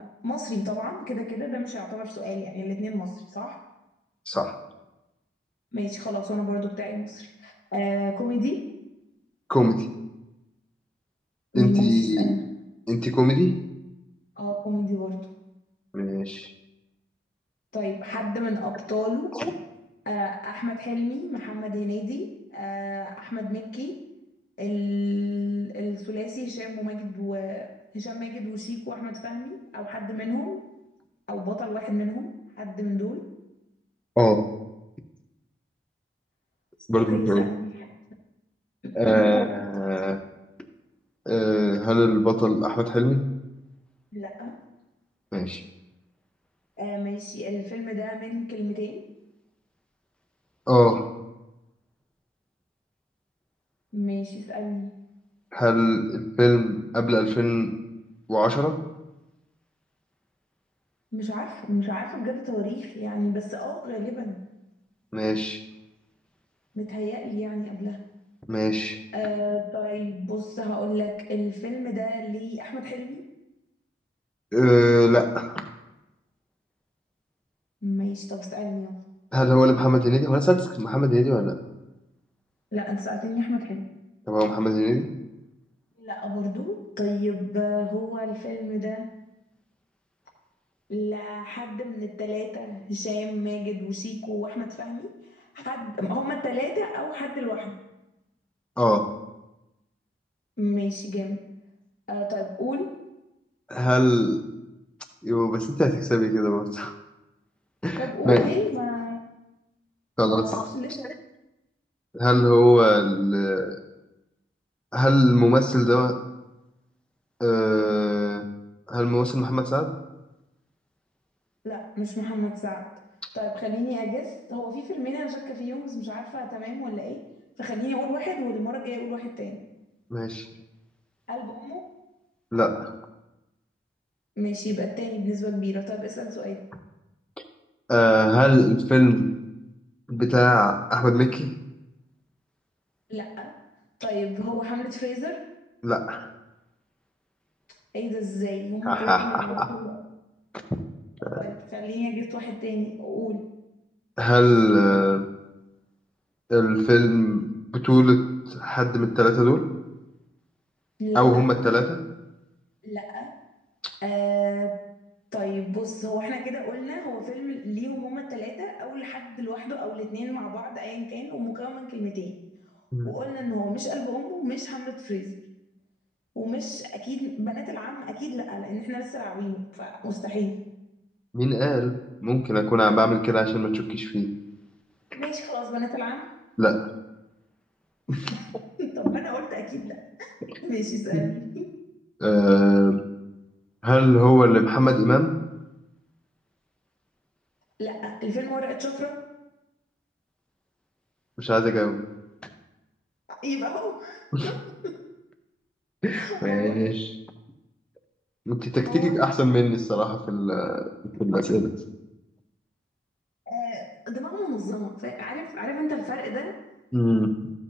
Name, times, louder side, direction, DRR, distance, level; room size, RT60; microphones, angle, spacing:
voice 1, 0.0-3.6 5.7-8.6 11.5-12.4 14.4-15.2 17.7-19.3 20.1-23.9 24.6-27.7 27.9-30.6 31.3-32.3 32.6-33.2 36.9-37.9 39.1-39.3 44.1-44.5 46.8-49.0 53.9-54.9 61.1-64.4 66.7-68.0 69.1-73.2 77.8-79.0 82.7-83.9 86.0-89.1 90.9-97.7 100.6-101.4 102.1-102.9 108.0-109.2 110.2-111.0 121.6-122.8 123.3-127.2 127.6-129.6 131.3-131.8 134.4-136.6 143.1-143.5 144.0-145.4 147.9-150.0 151.2-153.4 161.0-161.4 162.8-163.3 164.0-164.7 165.3-172.4 173.0-175.3 176.4-180.5 185.1-186.3 188.1-188.5 188.8-190.3 190.6-191.7 197.8-199.2 203.4-204.6 204.8-204.9 206.1-206.8 208.9-209.2 213.5-216.5, left 1 dB, 50° left, -2 dB, 0.9 m, -30 dB
voice 2, 9.5-9.9 11.6-12.4 12.9-13.6 15.9-16.5 19.3-19.5 34.2-34.4 36.9-37.4 38.9-40.2 41.3-43.2 45.3-45.6 50.7-51.1 55.5-57.7 58.3-58.8 65.1-65.6 68.5-69.0 74.5-75.7 79.3-81.5 84.3-85.1 98.8-99.1 103.7-104.4 105.2-106.9 107.8-108.5 110.2-110.6 111.0-111.1 112.1-113.8 114.9-116.2 117.4-118.4 118.9-119.9 130.1-130.4 132.5-132.9 137.9-139.2 140.1-141.5 145.8-146.3 148.9-149.7 151.2-151.4 154.2-155.2 156.5-157.5 157.7-159.6 161.1-162.0 172.9-173.1 181.3-184.3 186.6-186.9 188.1-188.3 191.1-191.2 192.2-193.0 193.8-195.3 201.4-202.0 204.3-204.5 206.0-207.1 208.5-210.8 211.2-211.7 216.9-217.4, equal, 5° left, 6 dB, 0.6 m, -21 dB
13.5 x 7.8 x 2.8 m, 0.95 s
head